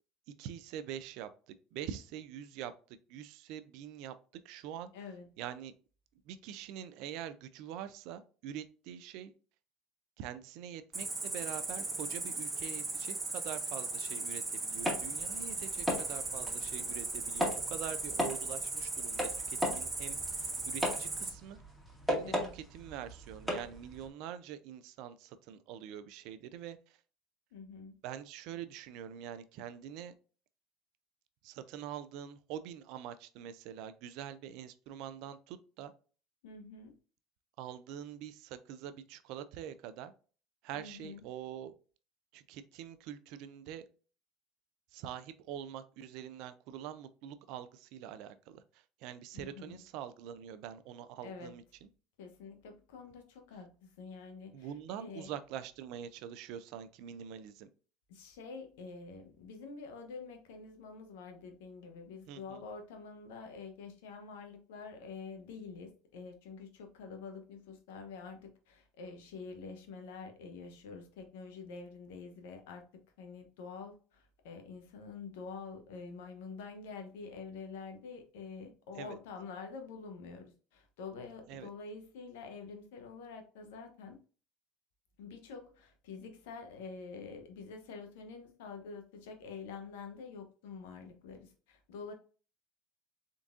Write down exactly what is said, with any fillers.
iki ise beş yaptık. beş ise yüz yaptık. yüz ise bin yaptık. Şu an Evet. yani bir kişinin eğer gücü varsa ürettiği şey kendisine yetmekle beraber koca bir ülkeye yetecek kadar fazla şey üretebiliyor. Dünyaya yetecek kadar fazla şey üretebiliyor. O kadar bir ordulaşmış durumda tüketimin hem üretici kısmı hem de tüketim versiyonu. Yani milyonlarca insan satın alıyor bir şeyleri ve Hı hı. ben şöyle düşünüyorum, yani kendine satın aldığın hobin amaçlı mesela güzel bir enstrümandan tut da Hı hı. aldığın bir sakıza, bir çikolataya kadar Hı her şey hı. o tüketim kültüründe sahip olmak üzerinden kurulan mutluluk algısıyla alakalı. Yani bir Hı serotonin hı. salgılanıyor ben onu Evet. aldığım için. Kesinlikle bu konuda çok haklısın. Yani Bundan e, uzaklaştırmaya çalışıyor sanki minimalizm. Şey, e, bizim bir ödül mekanizmamız var dediğin gibi. Hı Biz doğal hı, ortamında e, yaşayan varlıklar e, değiliz. E, çünkü çok kalabalık nüfuslar ve artık e, şehirleşmeler e, yaşıyoruz. Teknoloji devrindeyiz ve artık hani doğal e, insanın doğal e, maymundan geldiği evrelerde e, o evet, ortamlarda bulunmuyoruz. Dolay- evet. Dolayısıyla evrimsel olarak da zaten birçok fiziksel eee, bize serotonin salgılatacak eylemden de yoksun varlıklarız. Dolayısıyla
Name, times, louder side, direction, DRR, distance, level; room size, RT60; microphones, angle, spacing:
voice 1, 0.3-4.2 4.4-4.9 5.4-5.7 6.3-9.3 10.2-21.6 22.1-27.0 28.0-30.1 31.4-35.9 37.6-40.1 40.6-41.7 42.3-43.9 44.9-51.9 54.5-57.7 62.3-62.6 78.9-79.2 81.5-81.7, right 9 dB, 65° right, 12 dB, 0.4 m, -45 dB
voice 2, 4.9-5.3 22.2-22.5 27.5-28.0 36.4-36.9 40.7-41.2 49.3-49.8 51.2-51.5 52.2-55.3 58.1-72.8 73.2-84.2 85.2-92.1, left 4 dB, 80° left, 5 dB, 0.9 m, -47 dB
Cricket, 10.9-21.3, right 3 dB, 25° right, 1.0 m, -37 dB
sound 1, 14.8-24.1, equal, ahead, 2.0 m, -38 dB
3.8 x 3.5 x 2.5 m, 0.37 s
hypercardioid pair, 85°, 0 cm